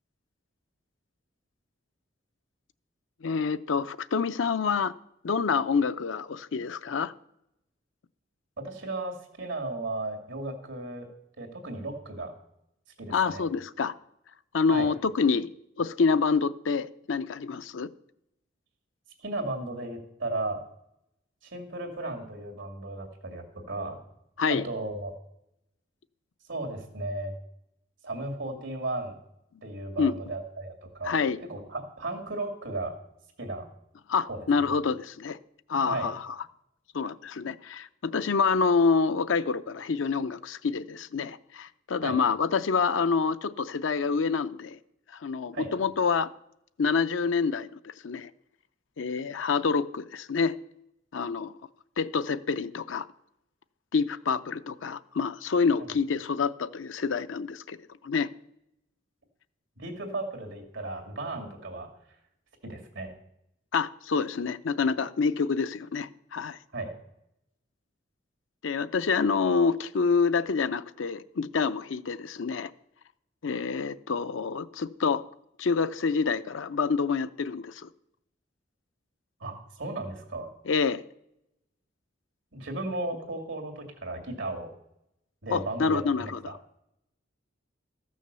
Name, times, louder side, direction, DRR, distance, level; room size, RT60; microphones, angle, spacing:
voice 1, 3.2-4.9 5.2-7.1 13.1-13.9 14.5-15.5 15.8-17.9 24.4-24.7 30.0-30.1 31.0-31.4 34.1-35.4 35.7-36.4 36.9-44.8 45.1-46.3 46.8-48.3 49.0-50.6 51.1-51.5 52.0-53.1 53.9-57.8 58.0-58.3 63.7-66.6 68.6-72.7 73.4-75.2 75.6-77.9 80.7-81.0 85.5-86.6, left 5 dB, 85° left, 12 dB, 0.5 m, -27 dB
voice 2, 8.6-11.1 11.4-12.3 13.0-13.4 14.7-14.9 19.2-20.6 21.4-24.0 24.5-25.1 26.5-27.4 28.0-29.2 29.6-31.2 31.4-33.0 33.4-33.7 34.3-34.4 35.8-36.1 42.0-42.2 45.5-45.7 55.8-55.9 59.8-61.9 62.6-63.1 66.7-66.9 79.4-80.5 82.5-84.7 85.4-86.6, right 2 dB, 80° right, 3 dB, 2.3 m, -35 dB
13.5 x 6.4 x 6.7 m, 0.82 s
head